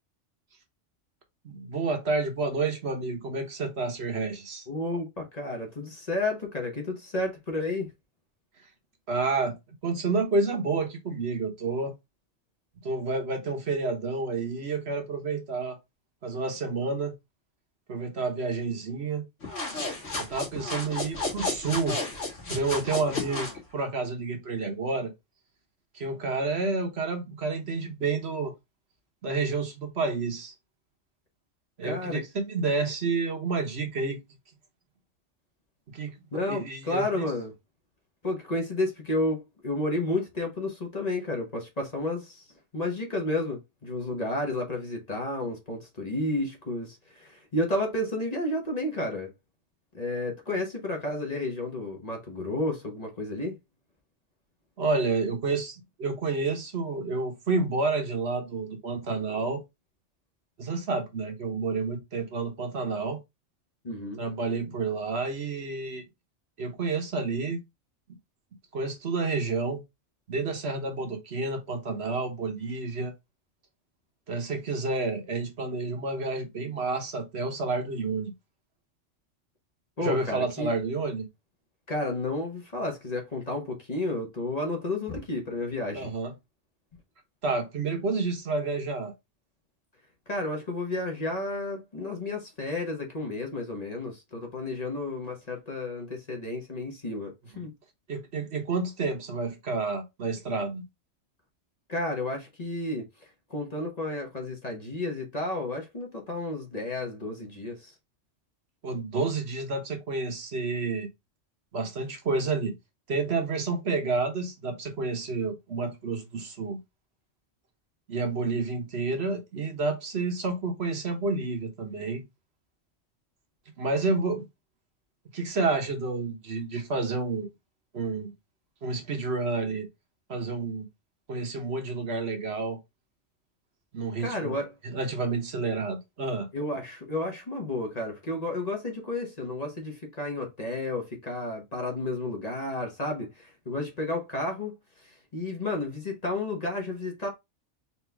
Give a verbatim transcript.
Boa tarde, boa noite, meu amigo. Como é que você tá, senhor Regis? Opa, cara, tudo certo, cara? Aqui tudo certo por aí? Ah, acontecendo uma coisa boa aqui comigo. Eu tô, tô vai, vai ter um feriadão aí, e eu quero aproveitar, fazer uma semana, aproveitar uma viagenzinha. Eu tava pensando em ir pro sul. Eu tenho um amigo que por acaso eu liguei pra ele agora, que o cara é, o cara, o cara entende bem do, da região sul do país. Eu queria Cara, que você me desse alguma dica aí, que, que, não, e, e eu claro, penso, mano. Pô, que coincidência, porque eu, eu morei muito tempo no sul também, cara. Eu posso te passar umas, umas dicas mesmo, de uns lugares lá pra visitar, uns pontos turísticos. E eu tava pensando em viajar também, cara. É, tu conhece por acaso ali a região do Mato Grosso, alguma coisa ali? olha, eu conheço, eu conheço, eu fui embora de lá do, do Pantanal. Você sabe, né, que eu morei muito tempo lá no Pantanal, Uhum. trabalhei por lá e eu conheço ali, conheço toda a região, desde a Serra da Bodoquena, Pantanal, Bolívia. Então, se você quiser, a gente planeja uma viagem bem massa até o Salar do Uyuni. Já Pô, ouviu cara, falar do Salar que. do Uyuni? Cara, não ouvi falar. Se quiser contar um pouquinho, eu tô anotando tudo aqui pra minha viagem. Aham. Tá, primeiro, quantos dias você vai viajar? Cara, eu acho que eu vou viajar nas minhas férias daqui a um mês, mais ou menos. Então, eu tô planejando uma certa antecedência meio em cima. E, e, e quanto tempo você vai ficar na estrada? Cara, eu acho que, contando com, a- com as estadias e tal, eu acho que no total uns dez, doze dias. Pô, doze dias dá pra você conhecer bastante coisa ali. Tem até a versão pegadas, dá para você conhecer o Mato Grosso do Sul e a Bolívia inteira, e dá para você só conhecer a Bolívia também. Mas eu vou. O que que você acha do, de, de fazer um, um, um speedrun ali? Fazer um. Conhecer um monte de lugar legal num Cara, eu, ritmo a- relativamente acelerado. Ah, eu acho, eu acho uma boa, cara, porque eu, go- eu gosto é de conhecer, eu não gosto é de ficar em hotel, ficar parado no mesmo lugar, sabe? Eu gosto de pegar o carro e, mano, visitar um lugar, já visitar.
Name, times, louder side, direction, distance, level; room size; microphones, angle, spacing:
voice 1, 1.4-4.6 9.1-9.5 9.8-11.9 12.8-15.8 16.2-17.1 17.9-19.2 20.2-22.0 22.5-25.1 25.9-28.5 29.2-30.5 31.8-34.2 35.9-36.2 36.4-37.3 54.8-59.6 60.6-63.2 64.2-66.0 66.6-67.6 68.7-69.8 70.3-73.1 74.3-78.3 80.0-81.3 85.9-86.3 87.4-89.1 97.5-97.6 98.1-100.8 108.8-111.1 111.7-112.7 113.1-116.8 118.1-122.2 123.8-124.5 125.3-127.5 127.9-128.3 128.8-129.9 130.3-130.9 131.3-132.8 133.9-136.5, right 3 dB, 60° right, 1.3 m, -29 dB
voice 2, 4.7-7.9 31.8-32.2 36.3-37.5 38.2-42.5 42.7-49.3 49.9-53.6 63.8-64.2 80.0-80.7 81.9-86.1 90.3-97.7 101.9-107.9 134.2-134.7 136.5-144.7 145.0-147.3, left 2 dB, 35° left, 1.2 m, -31 dB
sound 1, 19.4-23.6, left 2 dB, 60° left, 1.9 m, -33 dB
4.3 x 2.8 x 3.3 m
omnidirectional pair, 1.2 m